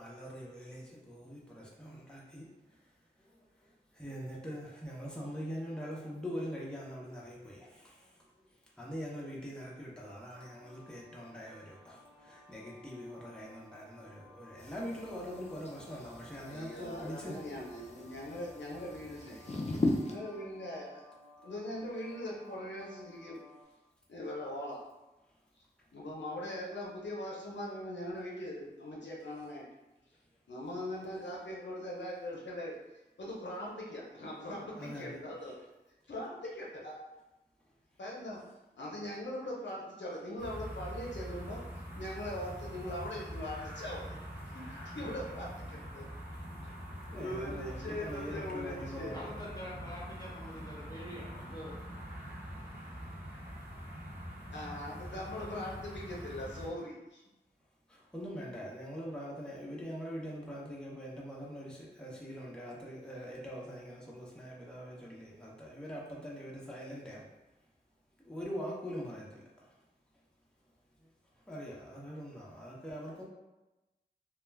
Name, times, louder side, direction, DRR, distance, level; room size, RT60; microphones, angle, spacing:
voice 1, 0.0-17.4 25.2-25.4 25.8-25.9 30.1-30.4 34.8-35.2 37.7-37.8 46.4-46.5 47.1-49.4 50.4-50.5 52.2-52.3 53.7-53.8 57.9-67.3 68.2-69.9 70.1-70.2 71.0-73.2, equal, 5° left, -5 dB, 0.7 m, -43 dB
sound 1, 10.3-23.6, left 2 dB, 75° right, 0.8 m, -58 dB
sound 2, 14.6-20.2, left 2 dB, 40° left, 0.4 m, -38 dB
voice 2, 16.5-19.4 20.1-21.1 21.4-23.4 24.1-24.8 25.9-29.7 30.5-32.7 33.2-35.6 36.1-37.0 38.0-38.4 38.8-41.6 42.0-44.2 44.5-46.1 46.6-46.7 47.1-49.2 54.5-57.2, left 1 dB, 90° left, -4 dB, 0.6 m, -41 dB
sound 3, 40.4-56.7, equal, 10° right, 1.1 m, -44 dB
voice 3, 49.1-51.8, equal, 20° left, -5 dB, 1.0 m, -45 dB
2.3 x 2.2 x 3.2 m, 1.0 s
wide cardioid pair, 40°, 18 cm